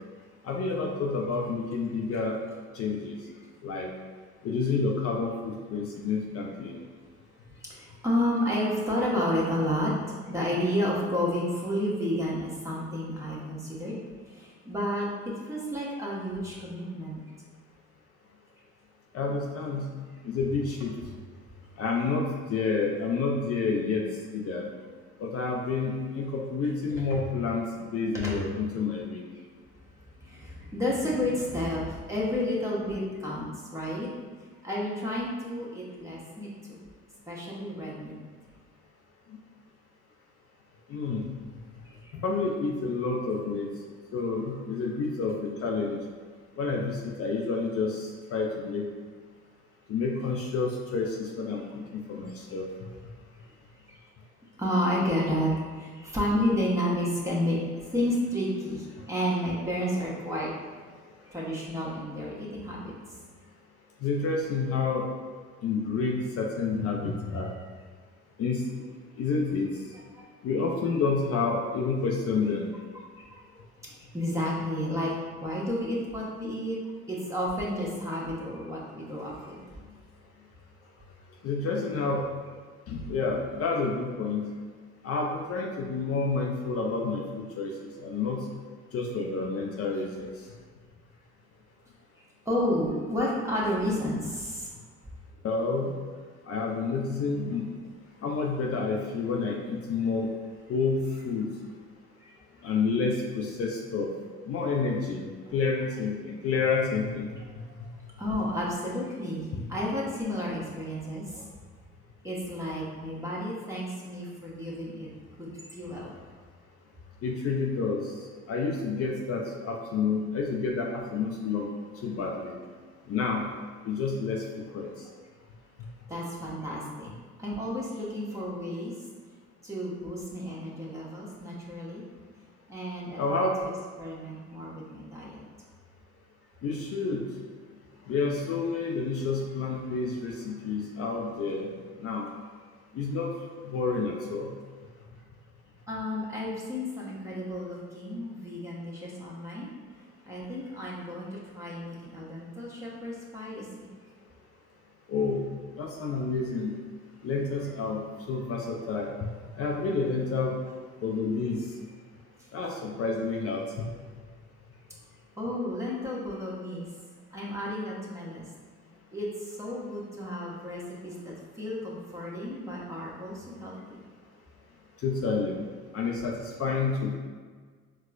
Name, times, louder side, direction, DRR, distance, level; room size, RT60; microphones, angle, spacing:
voice 1, 0.4-2.4 2.7-3.2 3.6-3.9 4.4-6.8 19.1-19.9 20.2-21.0 21.8-24.1 24.3-24.6 25.2-29.2 40.9-41.3 42.2-43.7 44.1-46.0 46.6-48.8 49.9-51.6 51.9-52.7 64.0-65.0 65.6-67.5 68.4-68.6 69.2-69.7 70.4-72.7 81.4-82.2 82.9-84.4 85.0-88.4 88.9-90.3 95.4-95.9 96.5-97.7 98.2-100.3 100.7-101.5 102.6-104.1 104.5-105.3 105.5-107.3 109.5-109.7 117.2-118.1 118.5-121.7 122.0-122.5 123.1-123.4 123.8-124.4 124.7-124.9 133.2-133.5 136.6-137.2 138.1-141.7 142.0-142.3 142.9-143.3 143.6-144.5 155.1-155.4 155.8-156.7 157.2-159.3 159.6-160.6 161.0-161.6 162.5-163.9 175.0-175.6 175.9-177.2, left 4 dB, 50° left, -1 dB, 0.5 m, -29 dB
voice 2, 7.6-14.0 14.3-17.2 28.2-28.3 30.2-34.1 34.6-36.8 37.3-38.1 42.0-42.1 54.6-57.6 57.9-60.5 61.3-62.9 67.4-67.5 70.1-70.2 72.9-73.0 73.3-73.4 74.1-75.1 75.4-76.8 77.1-79.6 92.4-94.7 102.2-102.3 105.5-105.6 107.7-107.8 108.2-111.5 112.2-115.1 115.4-116.1 126.1-127.1 127.4-128.9 129.6-132.0 132.7-133.7 134.0-135.4 145.9-149.7 150.2-151.3 151.5-153.9 165.4-166.9 167.3-168.4 169.1-174.0, left 1 dB, 10° right, -6 dB, 1.0 m, -31 dB
4.1 x 2.1 x 2.5 m, 1.5 s
supercardioid pair, 65°, 30 cm